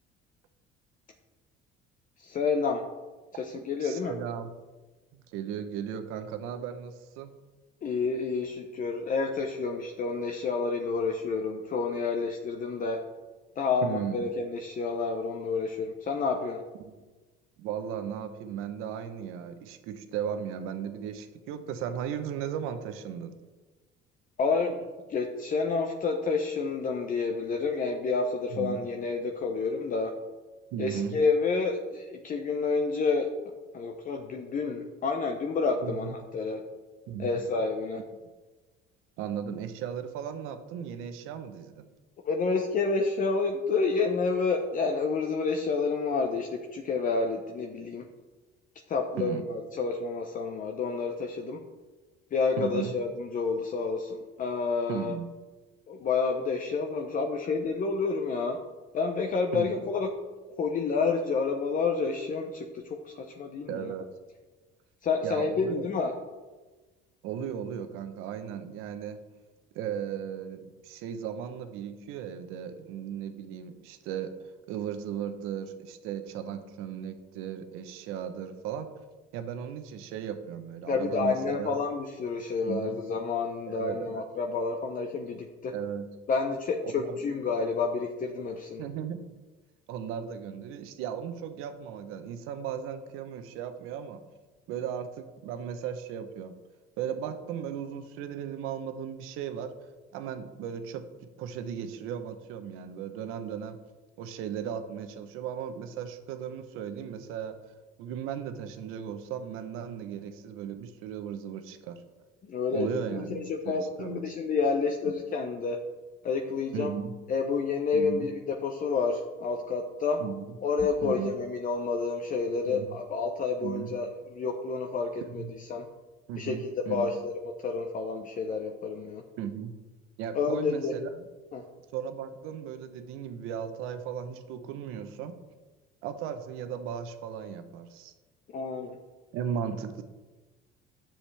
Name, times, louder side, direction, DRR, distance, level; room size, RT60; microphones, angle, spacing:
voice 1, 2.2-2.8 3.3-4.1 7.8-13.0 13.6-16.6 24.4-24.8 25.1-30.1 30.8-33.3 33.7-36.6 37.2-38.0 42.2-48.0 48.9-51.6 52.3-55.1 55.9-58.6 58.9-60.1 60.6-63.9 65.0-66.1 80.9-85.7 86.3-88.8 112.4-115.8 116.2-116.9 117.3-120.2 120.6-125.9 126.4-127.3 127.6-129.2 130.3-130.9 131.5-131.6 138.5-139.0, left 4 dB, 40° left, 3 dB, 0.8 m, -29 dB
voice 2, 3.8-4.5 5.1-7.3 13.8-14.2 16.8-16.9 17.6-23.3 28.5-28.8 30.7-31.2 35.8-36.2 37.1-37.4 39.2-41.9 49.2-49.4 52.6-52.9 54.9-55.3 59.5-59.7 63.7-64.1 65.2-65.9 67.2-69.2 69.7-74.3 74.7-78.9 79.3-81.8 82.6-83.0 83.7-84.3 85.7-86.1 86.8-87.2 88.8-89.2 89.9-94.2 94.7-96.5 97.0-99.7 100.1-101.0 101.4-103.8 104.2-107.6 108.0-112.0 112.7-114.3 116.7-117.1 117.9-118.3 120.2-120.6 121.0-121.3 122.7-122.9 123.6-123.9 125.2-125.5 126.3-127.1 129.4-129.7 130.2-131.1 131.9-135.3 136.0-138.1 139.3-140.0, right 8 dB, 80° right, 8 dB, 0.9 m, -36 dB
10.0 x 7.3 x 3.4 m, 1.2 s
cardioid pair, 105°, 21 cm